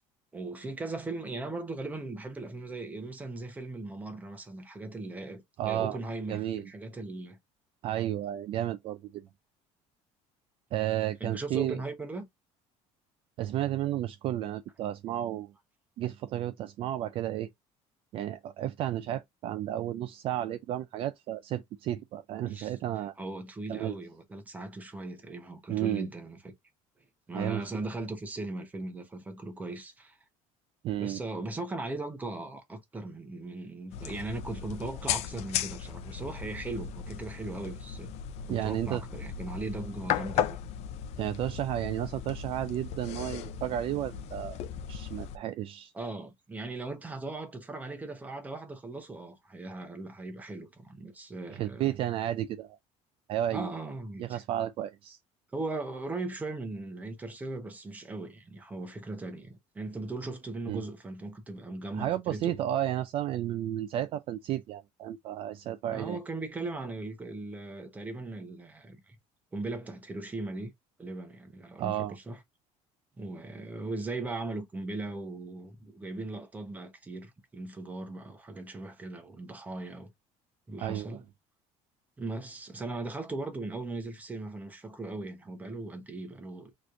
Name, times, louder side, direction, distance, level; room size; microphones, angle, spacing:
voice 1, 0.3-7.4 11.2-12.2 22.5-22.7 23.2-26.5 27.3-30.2 31.0-38.1 38.5-40.6 45.9-51.9 53.5-54.4 55.5-62.5 65.9-69.2 69.5-70.7 71.0-72.4 73.2-80.1 80.7-81.2 82.2-86.7, right 2 dB, 10° right, 1.1 m, -38 dB
voice 2, 5.6-6.0 6.3-6.7 7.8-9.3 10.7-11.8 13.4-15.5 16.0-17.5 18.1-23.1 23.7-24.0 25.7-26.1 27.3-27.6 30.8-31.2 38.5-39.0 41.2-44.6 44.9-45.9 51.6-52.8 53.3-53.7 54.2-55.2 60.7-60.8 62.0-66.2 71.8-72.2 80.8-81.2, right 12 dB, 45° right, 0.4 m, -32 dB
sound 1, 33.9-45.4, left 9 dB, 55° left, 0.5 m, -36 dB
4.1 x 3.1 x 2.6 m
cardioid pair, 165°, 13 cm